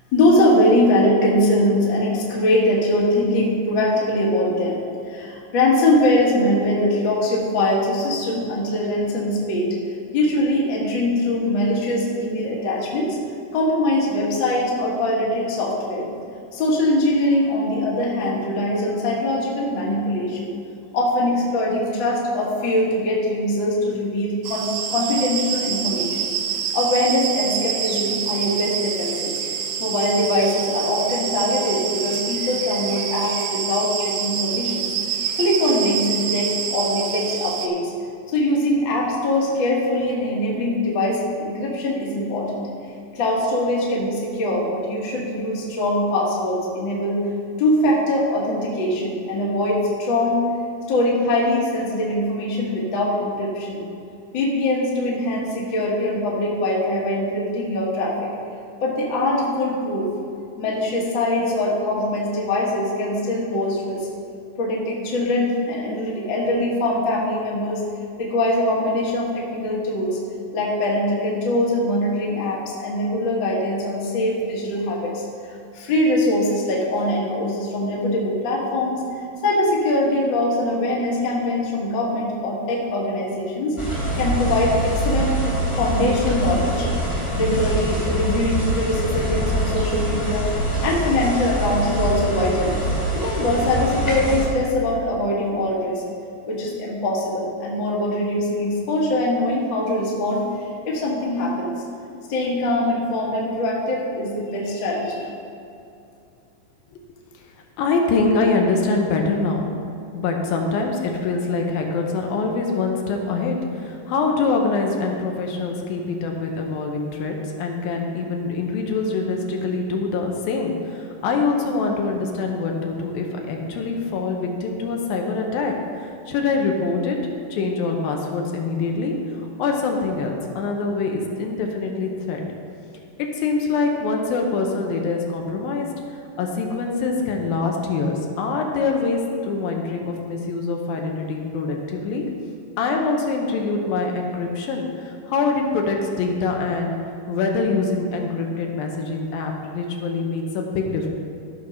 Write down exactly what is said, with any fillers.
Those are very valid concerns, and it's great that you're thinking proactively about them. Ransomware is malware that locks your files or system until a ransom is paid, usually entering through malicious email attachments, compromised websites, or pirated software. Social engineering, on the other hand, relies on psychological manipulation, often exploiting trust or fear to get users to reveal con- confidential information. Awareness and skepticism are your best defenses. Mobile devices are often targeted because people download apps without checking permissions, click on links in text, or neglect updates. So, using app stores carefully and enabling device encryption is important. Cloud storage can be secure, but you should use strong passwords, enable two factor authentication, and avoid strong storing highly sensitive information without encryption. V P Ns to enhance security on public Wi Fi by encrypting your traffic, but they aren't foolproof. Malicious sites or compromised devices can still pose risk. Protecting children and elderly elderly farm family members requires a combination of technical tools like parental controls and monitoring apps and regular guidance on safe digital habits. Free resources like online courses from reputable platforms, cybersecurity blogs, and awareness campaigns from government or tech organizations can provide excellent foundational knowledge. Regularly reviewing privacy settings on social media and financial accounts is also vital. Remember, cybersecurity is less about avoiding all risk, which is impossible, and more about reducing exposure and knowing how to respond if something happens. Staying calm, informed, and proactive is the best strategy. I think I understand better now, but sometimes it feels like hackers are always one step ahead. How do organized and professionals keep it up with evolving threats, and can even individuals realistically do the same? I also want to understand what to do if I actually fall victim to a cyber attack. Should I report it, change all passwords immediately, or something else? Another way is indefinitely threat. It seems like once your personal data is compromised, uh, sequences can last years. Are there ways to monitoring of misuse of identity productively? I am also intrigued by encryption, how it protects data and whether using encrypted messaging app literally makes a big difference.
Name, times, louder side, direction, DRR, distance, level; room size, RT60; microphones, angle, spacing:
voice 1, 0.1-9.7 10.1-13.2 13.5-16.1 16.5-20.5 20.9-26.3 26.7-29.4 29.8-34.9 35.4-37.8 38.3-42.7 43.1-47.2 47.6-50.5 50.9-53.8 54.3-58.3 58.8-60.0 60.6-64.1 64.6-67.8 68.2-70.2 70.5-79.0 79.4-83.8 84.2-85.3 85.8-86.9 87.3-90.5 90.8-92.8 93.1-96.0 96.5-100.4 100.8-101.7 102.3-105.3, left 1 dB, 45° left, -3 dB, 1.7 m, -22 dB
sound 1, 24.4-37.7, right 8 dB, 75° right, 2.1 m, -27 dB
sound 2, 83.8-94.5, right 1 dB, 10° left, 1.6 m, -24 dB
voice 2, 107.8-109.7 110.1-127.2 127.5-132.4 133.3-135.9 136.1-142.2 142.8-147.0 147.3-151.1, left 4 dB, 80° left, 2 dB, 2.6 m, -24 dB
13.5 x 4.7 x 5.7 m, 2.5 s
omnidirectional pair, 4.3 m